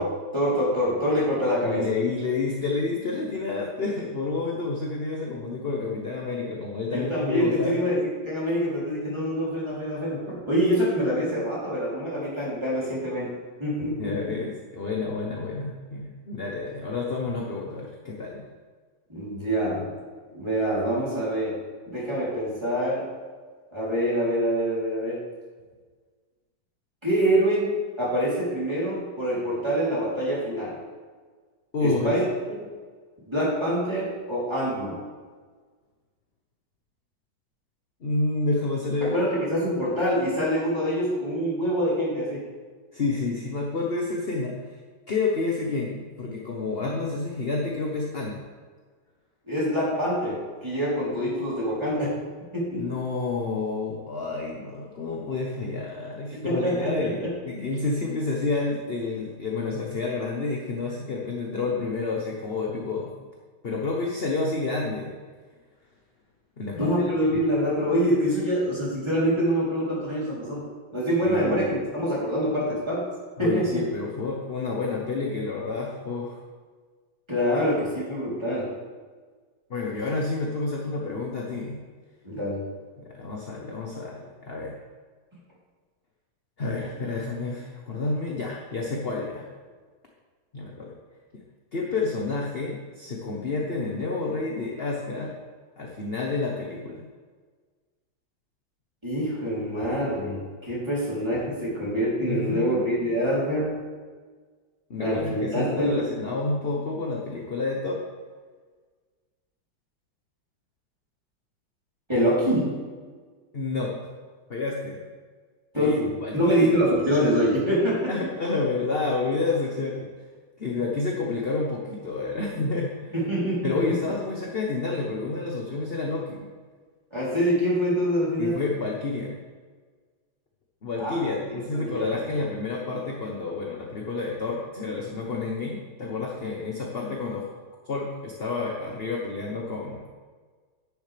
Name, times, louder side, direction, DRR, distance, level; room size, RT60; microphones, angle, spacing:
voice 1, 0.0-1.9 6.9-13.3 13.6-14.3 19.1-19.9 20.3-21.6 21.9-23.1 23.7-25.2 27.0-30.8 31.8-32.2 33.3-35.0 39.0-42.5 49.5-52.2 52.5-52.9 56.3-57.3 66.7-70.7 70.9-73.1 73.4-73.8 77.3-78.7 82.2-82.6 99.0-103.8 105.0-106.1 112.1-112.8 115.7-118.1 123.1-123.9 127.1-128.6 131.0-132.0, equal, 10° right, -7 dB, 3.3 m, -25 dB
voice 2, 1.6-7.8 14.0-18.4 31.7-32.2 38.0-39.3 42.9-44.8 45.1-48.4 52.8-63.1 63.6-65.1 66.6-66.9 67.3-67.4 71.2-71.7 73.4-76.4 79.7-81.8 83.0-84.7 86.6-89.5 90.5-90.9 91.7-95.4 95.8-97.1 102.3-102.9 104.9-108.0 113.5-114.1 114.5-115.0 115.7-115.9 116.2-116.8 118.1-120.1 120.6-123.1 123.6-126.5 128.4-129.4 130.8-137.5 137.9-140.1, left 3 dB, 40° left, -1 dB, 0.9 m, -29 dB
10.5 x 9.8 x 3.4 m, 1.5 s
omnidirectional pair, 2.3 m